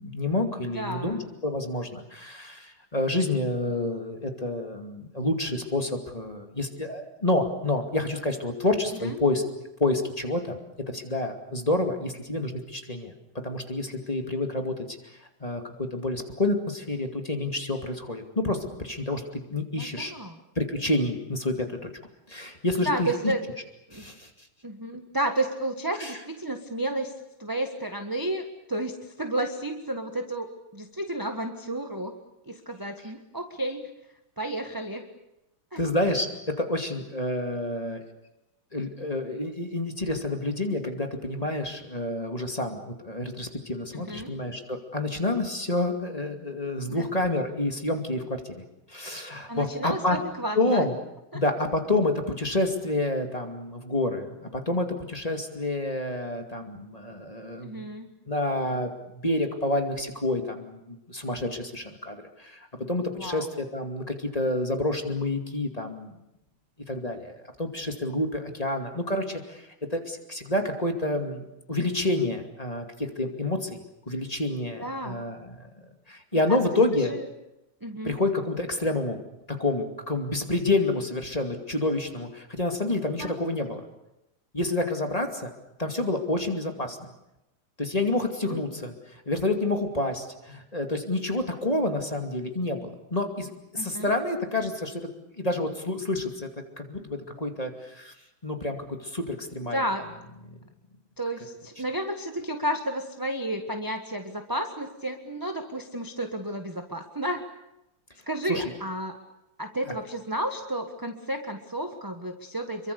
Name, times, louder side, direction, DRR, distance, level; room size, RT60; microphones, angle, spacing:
voice 1, 0.0-9.4 9.8-10.6 10.9-13.1 13.4-15.1 15.4-20.1 20.6-21.9 22.3-23.3 23.9-24.3 26.0-26.2 35.8-38.0 38.7-48.6 48.9-50.2 50.5-50.9 51.3-57.9 58.3-66.2 66.9-73.8 74.1-77.1 78.0-79.2 79.5-83.9 84.5-85.5 85.8-87.1 87.8-95.1 95.4-96.5 96.8-98.1 98.4-99.8 100.5-100.6 108.5-108.6 109.9-110.0, left 2 dB, 20° left, 4 dB, 2.4 m, -29 dB
voice 2, 0.7-1.2 9.0-9.1 19.8-20.4 22.8-23.4 23.9-24.0 24.6-27.1 27.4-30.5 30.7-32.1 32.5-33.9 34.4-35.0 35.7-35.8 43.9-44.3 46.9-47.0 49.5-50.9 51.3-51.4 57.6-58.1 63.2-63.5 74.8-75.2 76.5-76.6 77.0-77.2 77.8-78.2 83.2-83.3 88.4-88.6 93.8-94.1 99.7-100.1 101.2-107.4 108.3-109.1 109.6-112.9, right 1 dB, 10° right, 5 dB, 1.3 m, -32 dB
27.0 x 23.5 x 6.9 m, 0.91 s
omnidirectional pair, 2.2 m